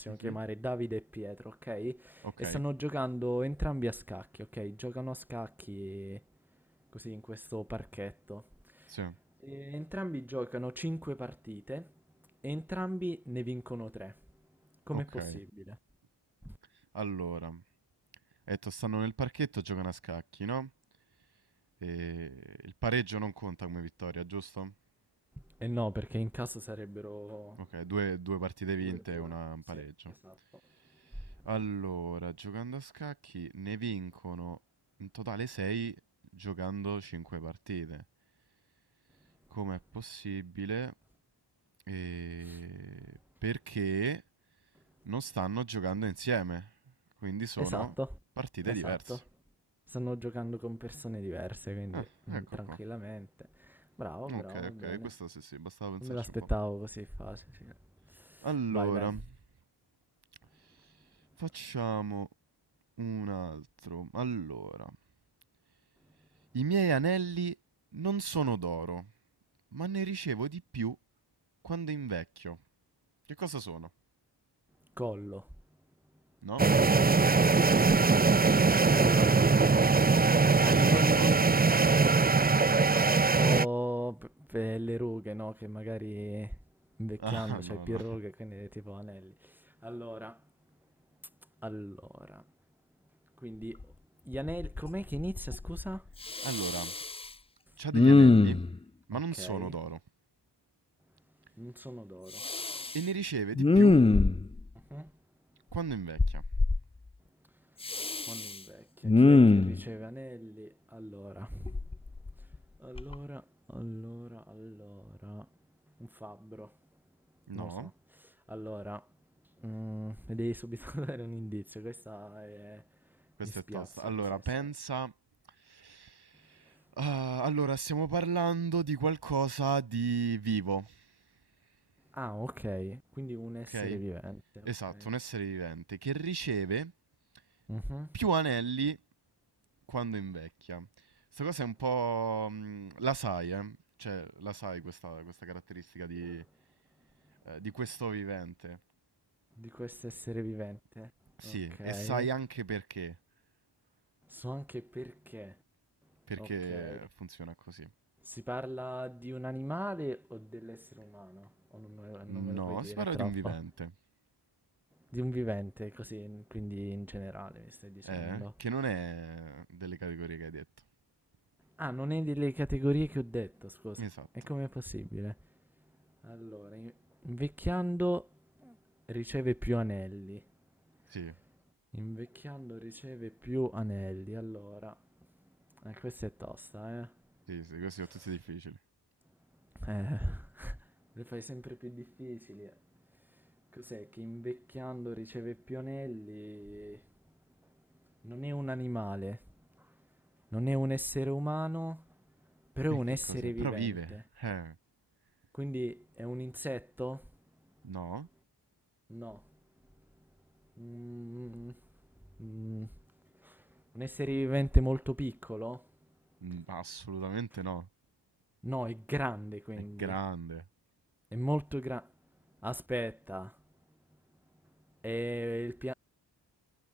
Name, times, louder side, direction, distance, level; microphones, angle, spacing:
voice 1, 0.0-6.2 6.9-9.0 9.4-11.9 12.4-14.2 14.9-15.8 16.4-16.6 25.6-27.6 28.8-29.3 29.7-30.4 42.4-42.6 47.6-48.1 48.6-49.2 49.9-55.1 56.0-57.7 58.1-59.1 75.0-75.5 80.6-81.4 81.7-86.6 87.0-90.4 91.6-92.4 93.4-93.9 94.2-96.1 99.1-99.8 101.6-102.4 102.7-102.8 104.9-105.1 108.3-111.8 112.4-112.5 112.8-115.5 116.0-116.8 117.5-119.1 119.6-122.8 123.4-124.7 132.1-135.1 137.7-138.1 146.2-146.3 149.6-151.1 151.4-152.3 154.3-155.6 156.4-157.0 158.2-163.5 165.1-168.5 171.8-174.0 174.3-175.4 176.2-176.9 177.2-178.3 178.6-178.8 179.1-180.5 181.9-185.0 185.8-187.1 188.0-188.3 189.7-190.9 191.2-192.8 193.3-193.4 193.7-197.0 198.2-199.4 199.8-199.9 200.5-202.1 202.8-204.2 205.5-207.3 209.1-209.5 210.8-211.8 212.4-213.0 213.3-215.9 218.6-220.1 221.3-222.1 222.6-223.6 225.0-225.9, equal, 5° right, 6.0 m, -38 dB
voice 2, 14.9-15.4 16.9-17.6 18.5-20.7 21.8-24.7 27.6-30.1 31.4-34.6 35.0-36.0 36.3-38.0 39.5-40.9 41.9-44.2 45.0-46.7 47.2-47.9 48.4-49.2 51.9-52.8 54.3-56.2 58.4-59.2 61.4-62.3 63.0-65.0 66.5-67.6 67.9-69.1 69.7-71.0 71.6-72.6 73.3-73.9 76.4-76.6 78.5-78.7 80.5-82.1 87.2-88.0 96.4-96.9 97.8-98.6 99.1-100.0 102.9-104.0 105.7-106.4 117.5-117.9 123.4-125.1 125.7-126.6 127.0-131.0 133.7-134.0 134.6-136.9 138.1-139.0 139.9-140.9 141.3-146.4 147.5-148.8 151.4-153.2 156.3-157.9 162.3-163.9 168.0-170.6 174.0-174.3 181.1-181.3 187.5-188.8 202.9-203.0 203.4-204.8 207.8-208.3 216.4-217.9 220.0-220.6, right 5 dB, 65° right, 7.5 m, -35 dB
sound 1, 76.6-83.7, right 4 dB, 20° right, 0.7 m, -23 dB
Respiratory sounds, 93.8-93.9 94.3-94.9 95.1-95.9 96.2-97.3 97.9-98.7 102.3-103.0 103.5-104.6 106.2-106.8 107.8-108.5 109.0-109.8 111.6-112.5 113.0-113.1, left 3 dB, 15° left, 0.5 m, -24 dB
cardioid pair, 75°, 42 cm